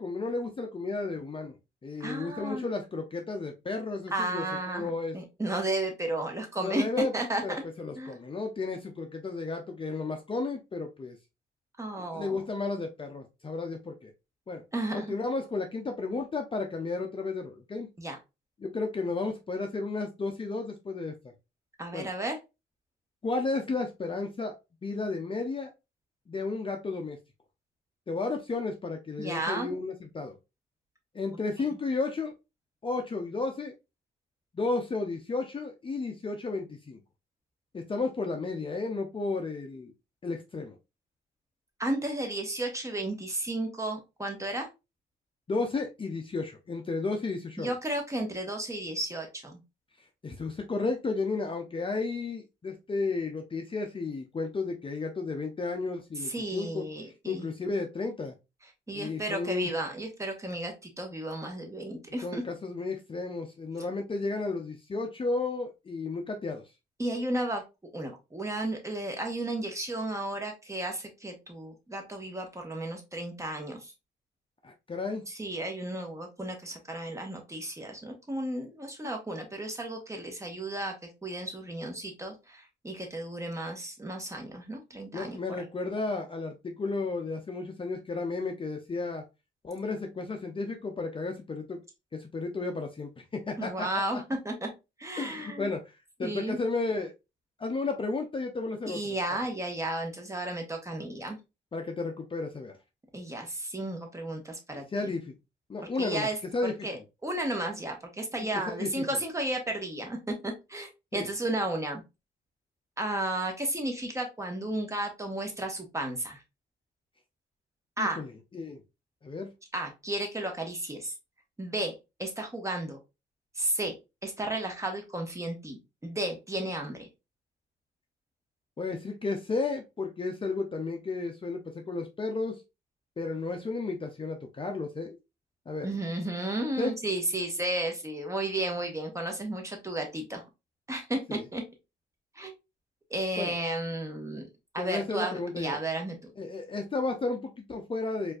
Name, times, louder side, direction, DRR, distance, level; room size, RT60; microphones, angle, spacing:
voice 1, 0.0-1.6 1.8-4.5 4.7-5.2 6.6-7.1 7.4-11.2 12.0-14.1 14.5-14.6 14.9-17.9 18.6-21.1 21.9-22.1 23.2-25.7 26.3-27.2 28.1-30.3 31.1-32.3 32.8-33.7 34.5-37.0 37.7-39.9 40.2-40.8 45.5-47.7 50.2-56.8 57.2-58.3 58.9-59.7 62.2-66.6 74.6-75.2 85.1-89.2 89.6-91.8 92.1-93.9 95.2-97.1 97.6-99.4 101.7-102.7 104.9-105.4 105.7-107.0 108.5-109.0 111.1-111.3 118.0-118.8 119.2-119.5 128.8-132.6 133.2-135.2 135.7-135.9 136.8-136.9 141.3-141.4 143.4-143.5 144.8-145.8 146.4-148.3, left 3 dB, 25° left, 3 dB, 0.6 m, -33 dB
voice 2, 2.0-2.7 4.1-7.4 8.0-8.2 11.8-12.4 14.7-15.1 18.0-18.2 21.8-22.4 29.2-29.8 41.8-44.7 47.6-49.6 56.3-57.5 58.9-62.4 67.0-67.6 67.9-73.9 75.3-85.4 93.6-94.7 95.0-95.7 96.2-96.6 98.9-101.4 103.1-104.8 106.0-106.4 106.6-112.0 113.0-116.4 118.0-118.2 119.7-121.1 121.6-121.9 122.2-123.0 123.5-123.9 124.2-127.1 135.8-140.4 140.9-141.6 142.4-142.5 143.1-144.5 144.7-146.2, right 1 dB, 15° right, 3 dB, 1.2 m, -33 dB
4.4 x 2.5 x 2.3 m, 0.25 s
cardioid pair, 90°, 20 cm